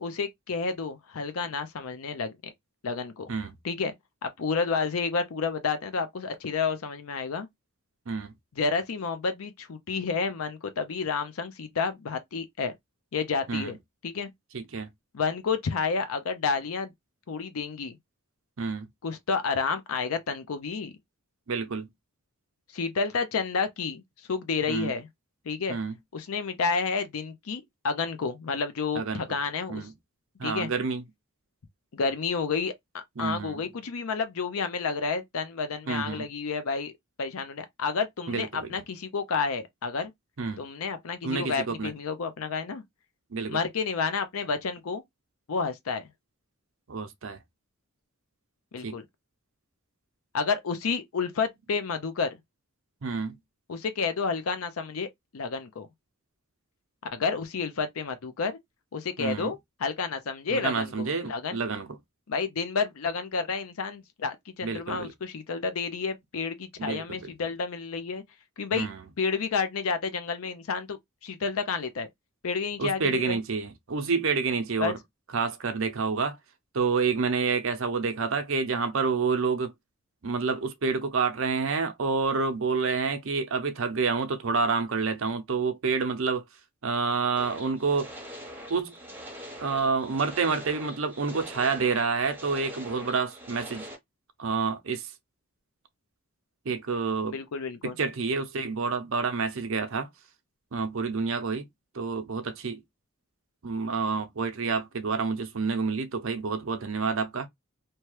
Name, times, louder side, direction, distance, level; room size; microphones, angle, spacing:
voice 1, 0.0-2.5 2.8-3.3 3.6-3.9 4.2-7.5 8.6-12.7 13.1-13.8 14.0-14.3 15.1-16.9 17.3-18.0 19.0-20.9 22.7-24.0 24.3-25.1 25.5-25.8 26.1-29.9 30.4-30.7 31.9-36.9 37.2-40.1 40.6-42.8 43.5-45.0 45.5-46.1 48.7-49.0 50.3-52.4 53.7-55.9 57.1-58.6 58.9-61.6 62.3-68.2 68.6-68.9 69.2-72.1 72.4-73.4 74.8-74.9 97.3-98.0, left 5 dB, 80° left, 0.5 m, -30 dB
voice 2, 14.5-14.9 18.6-18.9 21.5-21.9 24.7-24.9 25.7-26.0 28.9-29.4 29.7-29.9 30.4-31.0 33.2-33.6 35.9-36.3 38.3-38.7 40.4-40.6 41.2-41.9 43.3-43.6 46.9-47.4 48.8-49.0 53.0-53.4 59.2-59.5 60.5-62.0 64.6-65.1 66.8-67.3 68.7-69.0 72.8-75.0 75.3-76.4 76.7-79.7 80.2-86.4 86.8-88.1 88.7-88.9 89.6-93.9 94.4-95.1 96.7-97.4 97.8-100.1 100.7-101.6 101.9-102.8 103.6-107.5, right 4 dB, 65° right, 0.6 m, -28 dB
sound 1, 87.4-93.9, equal, 10° right, 1.0 m, -43 dB
2.8 x 2.2 x 3.1 m
head